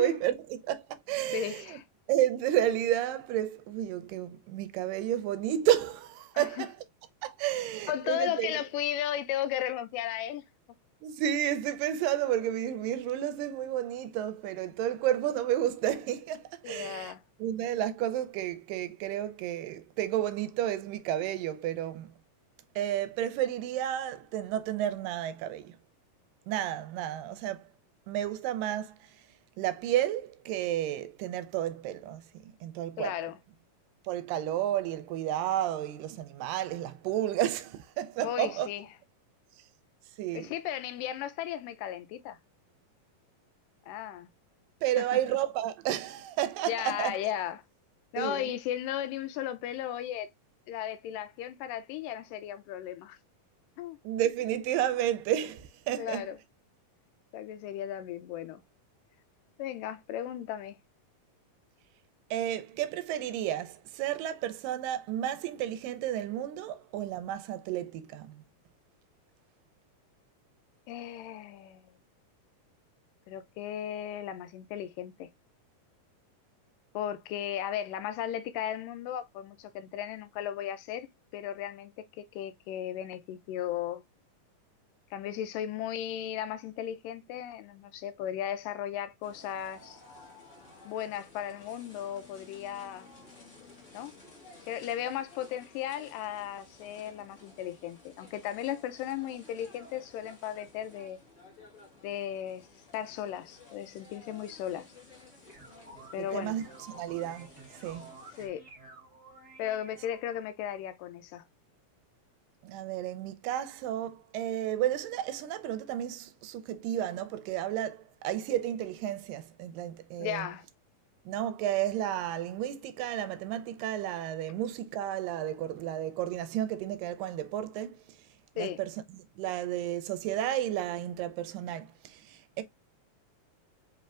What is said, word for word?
muy divertida. Sí. En realidad, prefiero que mi cabello es bonito. Con todo lo que lo cuido y tengo que renunciar a él. Sí, estoy pensando porque mis, mis rulos es muy bonito, pero en todo el cuerpo no me gustaría. Yeah. Una de las cosas que, que creo que tengo bonito es mi cabello, pero eh, preferiría te- no tener nada de cabello. Nada, nada. O sea, me gusta más la piel que tener todo el pelo así, en todo el cuerpo. Claro, Por el calor y el cuidado y los animales, las pulgas. uy, ¿No? sí. Sí, Sí, pero en invierno estarías muy calentita. Ah, pero hay ropa. ya, ya. No, y Sí. siendo ni un solo pelo, oye, la depilación para ti ya no sería un problema. Definitivamente. Claro, o sea que sería también bueno. Venga, pregúntame. Eh, ¿qué preferirías? ¿Ser la persona más inteligente del mundo o la más atlética? Eh, creo que la más inteligente. Porque, a ver, la más atlética del mundo, por mucho que entrene, nunca lo voy a ser, pero realmente qué, qué, qué beneficio. En cambio, si soy muy la más inteligente, no, no sé, podría desarrollar cosas buenas para el mundo, podría, ¿no? Creo- Le veo más potencial a ser la más inteligente. Aunque también las personas muy inteligentes suelen padecer de, de estar solas, de sentirse muy solas. De Pero temas bueno, de personalidad, sí. sí. Pero me, quedé- creo que me quedaría con esa. A ver, en mi caso, eh, bueno, es una, es una pregunta también su- subjetiva, ¿no? Porque habla, hay siete inteligencias, eh, la inte- eh, Ya, ¿no? Que es la lingüística, la matemática, la de música, la de, coor- la de coordinación que tiene que ver con el deporte, las sí. perso- la de sociedad y la intrapersonal.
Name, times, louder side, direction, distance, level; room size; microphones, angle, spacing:
voice 1, 0.0-1.8 2.1-6.7 7.2-8.5 11.0-17.1 17.4-22.1 22.8-25.8 26.5-27.6 28.1-29.0 29.6-33.2 34.1-38.7 40.2-40.5 44.8-47.2 48.2-48.5 54.0-56.2 62.3-68.4 106.3-108.1 112.6-120.5 121.3-128.0 128.6-132.6, right 12 dB, 85° right, 2.2 m, -31 dB
voice 2, 1.3-1.8 6.3-6.7 7.9-10.4 16.6-17.2 33.0-33.4 38.2-38.9 40.3-42.4 43.9-44.3 45.0-45.1 46.7-47.6 48.1-50.3 50.7-53.2 53.8-54.0 56.0-56.4 57.3-58.6 59.6-60.8 70.9-71.9 73.3-75.3 76.9-81.1 81.3-84.0 85.1-90.0 90.9-93.1 93.9-94.1 94.7-101.2 102.0-102.7 102.9-104.9 106.1-106.6 108.4-108.7 109.6-111.4 120.2-120.7 128.6-128.8, left 11 dB, 85° left, 2.2 m, -35 dB
sound 1, 89.2-108.5, left 3 dB, 50° left, 0.8 m, -55 dB
sound 2, 105.2-110.5, right 3 dB, 35° right, 1.9 m, -52 dB
5.1 x 3.2 x 2.4 m
omnidirectional pair, 3.9 m